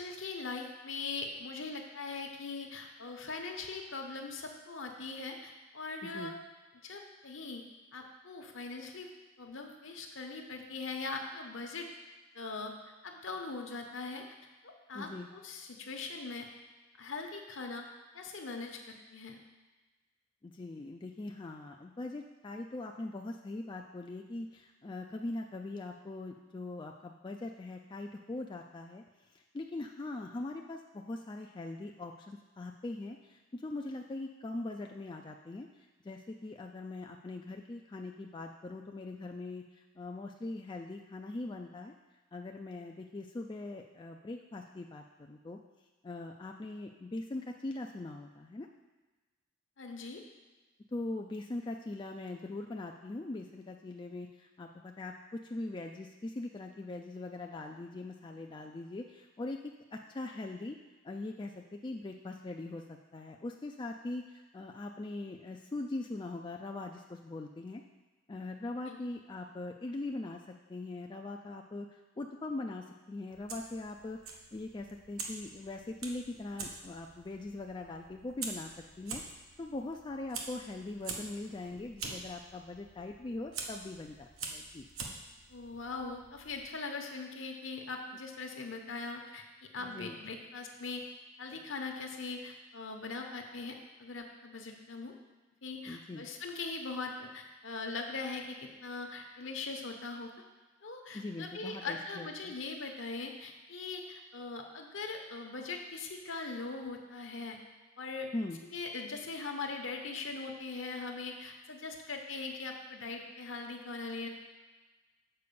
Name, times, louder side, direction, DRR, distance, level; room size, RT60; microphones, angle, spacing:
voice 1, 0.0-6.3 6.8-7.6 7.9-9.1 9.4-11.9 12.3-12.7 13.0-14.3 14.6-16.5 17.0-17.8 18.1-19.4 49.8-50.2 68.9-69.0 85.5-89.4 89.7-91.0 91.4-95.1 95.6-100.3 100.8-107.6 108.0-108.3 108.7-114.3, left 4 dB, 65° left, 3 dB, 1.0 m, -41 dB
voice 2, 6.0-6.3 14.9-15.3 20.4-29.0 29.5-35.7 36.0-41.9 42.3-45.6 46.0-48.7 50.9-60.8 61.0-67.8 68.3-74.2 74.5-78.7 79.0-84.8 89.8-90.2 95.9-96.2 101.1-102.5 108.3-108.6, left 2 dB, 20° left, 2 dB, 0.3 m, -41 dB
Fire, 73.3-86.7, right 4 dB, 85° right, 1.0 m, -46 dB
6.7 x 4.7 x 6.8 m, 1.2 s
head